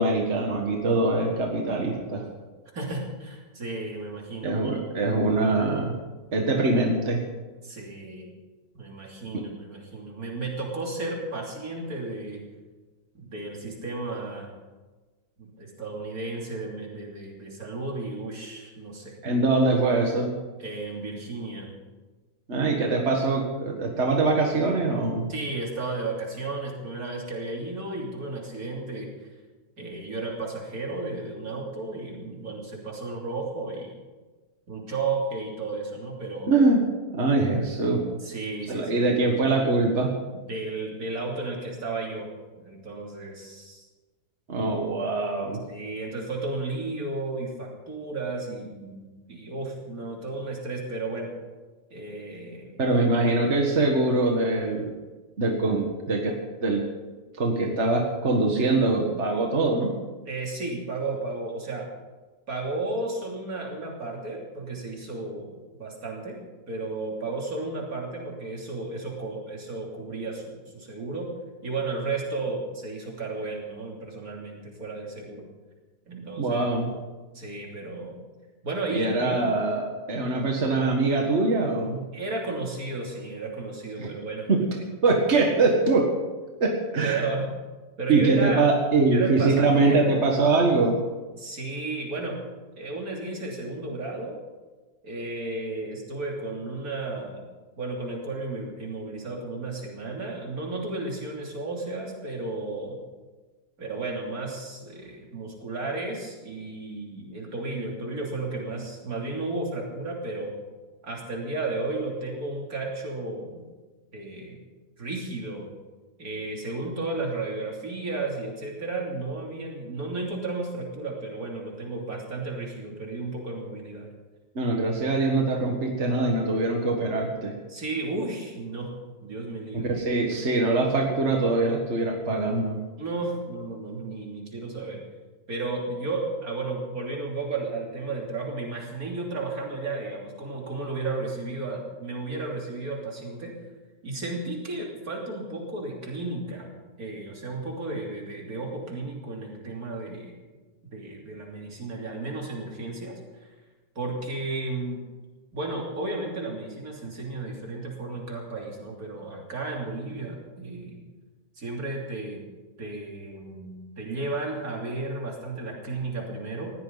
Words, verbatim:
americano, aquí todo es capitalista. Sí, me Es, imagino. un- es una, es deprimente. Sí, me imagino, me imagino. Me, me tocó ser paciente de, del sistema estadounidense de, me- de, de, de salud y, ush, no sé, ¿En dónde fue eso? en Virginia. Ay, ¿qué te pasó? ¿Estabas de vacaciones o...? Sí, estaba de vacaciones, primera vez que había ido y tuve un accidente. Eh, yo era pasajero de, de un auto y, bueno, se pasó en rojo y un choque y todo eso, ¿no? Pero Ay, Jesús. sí, Se sí, la- ¿Y sí. de quién fue la culpa? Del, del auto en el que estaba yo. Entonces, Oh, wow. sí, entonces fue todo un lío y facturas y, y uff, no, todo un estrés, pero bueno, eh, Pero me imagino que el seguro del, del, con, del que, del con que estabas conduciendo pagó todo, ¿no? eh, sí, pagó, pagó, o sea, pagó solo una, una parte porque se hizo bastante, pero pagó solo una parte porque eso, eso, co- eso cubría su, su seguro y bueno, el resto se hizo cargo él, ¿no? Personalmente, fuera del seguro. Entonces, Wow. sí, pero bueno, ¿Y y, y era es una persona amiga tuya o...? era conocido, sí, era conocido, pero bueno, eh, ¿Por qué después? pero, pero ¿Y yo qué te era, pa- yo y era el físicamente te pasajero. pasó algo? Sí, bueno, eh, un esguince de segundo grado. Eh, estuve con una, bueno, con el cuello inmo- inmovilizado como una semana. No, no tuve lesiones óseas, pero, pero bueno, más eh, musculares y el tobillo. El tobillo fue lo que más, más bien no hubo fractura, pero hasta el día de hoy lo tengo un cacho eh, rígido. Eh, según todas las radiografías y etcétera, no había, no, no encontramos fractura, pero bueno, lo tengo bastante rígido, perdí un poco de movilidad. Bueno, gracias a Dios no te rompiste nada y no tuvieron que operarte. Sí, uy, no, Dios me Porque libre. si, si no la factura todavía la estuvieras pagando. No, no, no, no, ni, ni quiero saber. Pero yo, ah, bueno, volviendo un poco al, al tema del trabajo, me imaginé yo trabajando ya, digamos, cómo, cómo lo hubiera recibido, a- me hubiera recibido al paciente y sentí que falta un poco de clínica, eh, o sea, un poco de, de, de, de ojo clínico en el tema de, de, de la medicina ya, al menos en urgencias. Porque, mm, bueno, obviamente la medicina se enseña de diferente forma en cada país, ¿no? Pero acá en Bolivia eh, siempre te, te, mm, te llevan a ver bastante la clínica primero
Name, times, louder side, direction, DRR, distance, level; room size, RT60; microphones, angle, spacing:
voice 1, 0.0-2.3 4.4-6.0 6.3-7.2 9.3-9.4 19.2-20.3 22.5-25.3 36.5-36.8 37.1-38.0 38.7-40.1 44.5-45.6 52.8-55.0 55.4-56.4 56.6-56.8 57.4-59.9 76.4-76.9 78.9-82.0 84.0-84.1 84.5-84.6 85.0-86.1 86.6-87.3 88.1-91.0 124.6-127.5 129.7-132.8, right 3 dB, 50° right, 1 dB, 2.0 m, -23 dB
voice 2, 2.7-4.8 7.6-8.3 8.8-12.4 13.1-14.5 15.4-19.1 20.6-21.7 25.3-29.1 29.8-33.9 34.7-36.5 38.2-39.1 40.5-42.3 42.6-43.9 45.7-51.3 51.9-52.8 60.3-61.9 62.5-66.4 66.7-71.3 71.6-75.4 76.1-76.7 77.3-78.2 78.6-79.5 82.1-84.5 87.0-87.5 88.0-88.7 89.1-90.2 91.4-92.4 92.8-94.4 95.0-97.5 97.8-103.0 103.8-110.5 111.0-113.6 114.1-114.6 115.0-115.7 116.2-124.1 127.7-128.9 129.2-129.9 133.0-135.0 135.5-143.5 144.0-146.7 147.0-150.3 150.9-153.2 154.0-155.0 155.5-161.0 161.6-162.4 162.8-166.7, right 3 dB, 80° right, -1 dB, 3.6 m, -33 dB
20.0 x 16.0 x 4.1 m, 1.3 s
omnidirectional pair, 1.5 m